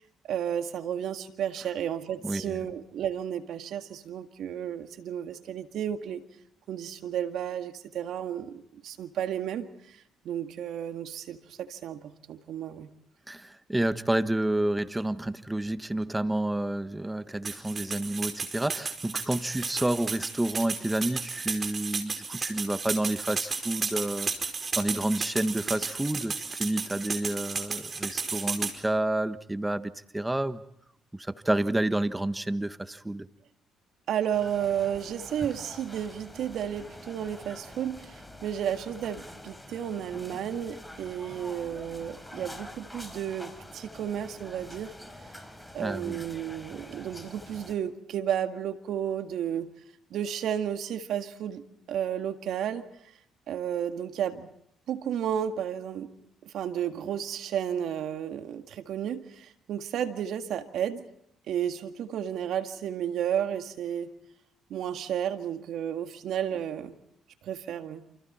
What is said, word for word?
heu, ça revient super cher et en fait, Oui. si, heu, la viande n'est pas chère, c'est souvent que c'est de mauvaise qualité ou que les conditions d'élevage et cetera ont sont pas les mêmes. Donc heu, donc c'est pour ça que c'est important pour moi, oui. Et heu, tu parlais de réduire l'empreinte écologique et notamment, heu, de avec la défense des animaux et cetera. Donc quand tu sors au restaurant avec tes amis, tu du coup, tu ne vas pas dans les fast-food, heu, dans les grandes chaînes de fast-food? Tu te limites à des, heu, restaurants locals, kebabs et cetera? Ou ou ça peut t'arriver d'aller dans les grandes chaînes de fast-food? Alors, heu, j'essaie aussi d'éviter d'aller plutôt dans les fast-food, mais j'ai la chance d'habiter en Allemagne et heu, il y a beaucoup plus de petits commerces, on va dire. Ah oui. Hem, donc beaucoup plus de kebabs locaux, de de chaînes aussi fast-food, heu, locales. Heu, donc il y a beaucoup moins, par exemple, enfin de grosses chaînes, heu, très connues. Donc ça, déjà, ça aide et surtout qu'en général, c'est meilleur et c'est moins cher. Donc heu, au final, heu, je préfère, oui.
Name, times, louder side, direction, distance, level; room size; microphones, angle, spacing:
voice 1, 0.2-6.2 6.7-10.0 10.3-12.0 12.3-12.9 34.1-44.9 45.7-49.7 50.1-52.8 53.5-54.5 54.9-56.1 56.4-61.1 61.5-64.1 64.7-67.0 67.4-68.0, right 9 dB, 70° right, 1.9 m, -32 dB
voice 2, 2.2-2.6 13.3-24.3 24.8-30.6 31.1-33.3 45.8-46.2, right 1 dB, 10° right, 1.5 m, -29 dB
sound 1, 17.4-28.7, right 5 dB, 40° right, 4.9 m, -33 dB
sound 2, 34.3-47.8, left 1 dB, 5° left, 5.1 m, -46 dB
29.0 x 28.5 x 4.4 m
hypercardioid pair, 55°, 0 cm